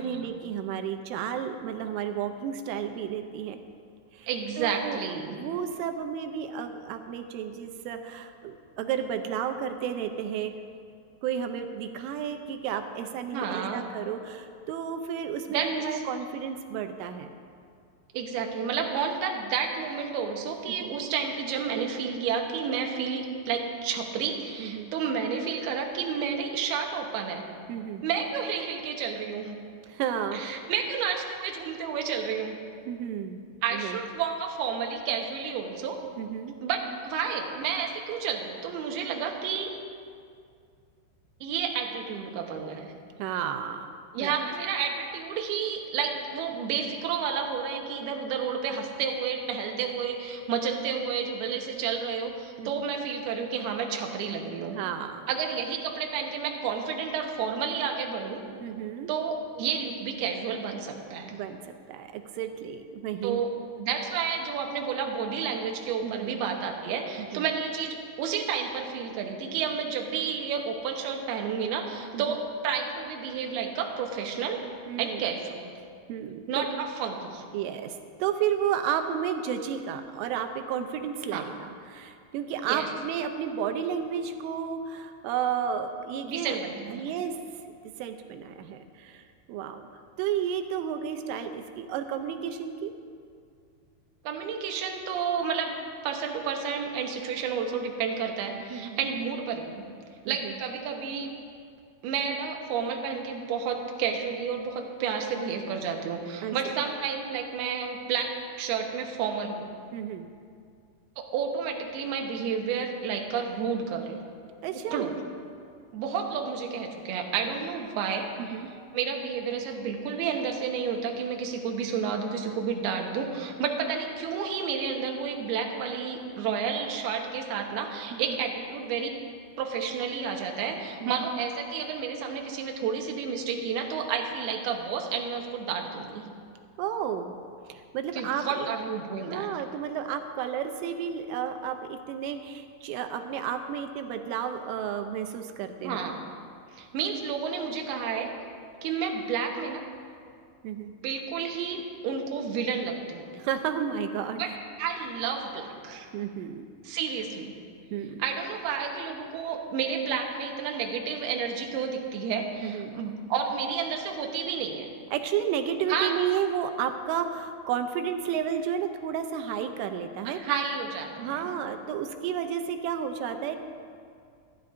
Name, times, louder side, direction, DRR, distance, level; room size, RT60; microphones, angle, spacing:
voice 1, 0.0-3.6 4.1-4.3 4.6-10.5 11.2-17.3 20.8-20.9 24.6-24.9 27.7-28.0 29.9-30.4 32.9-33.4 33.7-34.0 36.2-36.6 43.2-43.9 44.2-44.4 52.6-52.7 54.7-55.3 58.6-59.1 61.3-63.4 66.0-66.4 67.2-67.5 72.1-72.4 74.9-75.2 76.1-76.7 77.5-86.6 86.9-87.4 87.7-89.9 90.2-92.9 98.7-99.0 100.3-100.5 106.4-106.6 109.9-110.3 114.6-115.1 118.4-118.7 128.1-128.2 131.0-131.1 136.8-137.3 137.7-138.7 139.2-146.1 150.6-150.9 153.3-154.4 156.1-156.7 157.9-158.2 162.6-163.0 165.1-170.4 171.2-173.6, right 8 dB, 85° right, 7 dB, 3.2 m, -32 dB
voice 2, 4.3-5.4 13.3-13.8 15.5-15.7 18.1-27.5 28.0-29.5 30.3-32.6 33.6-36.0 36.6-39.7 41.4-42.9 44.1-54.8 55.3-58.4 59.1-61.3 63.2-63.5 63.8-74.6 75.0-75.7 76.5-77.4 81.3-81.5 82.6-82.9 86.2-87.0 94.2-95.8 96.0-99.8 100.3-101.3 102.0-108.3 108.6-109.7 111.2-114.2 114.9-115.1 115.9-118.3 118.9-129.1 129.6-136.2 138.1-139.5 145.8-146.2 146.7-148.3 148.8-149.8 151.0-153.3 154.4-154.5 154.8-156.1 156.8-157.5 158.2-164.9 165.9-166.1 170.4-171.4, right 6 dB, 70° right, 2 dB, 2.6 m, -31 dB
26.5 x 11.0 x 2.6 m, 2.3 s
omnidirectional pair, 5.5 m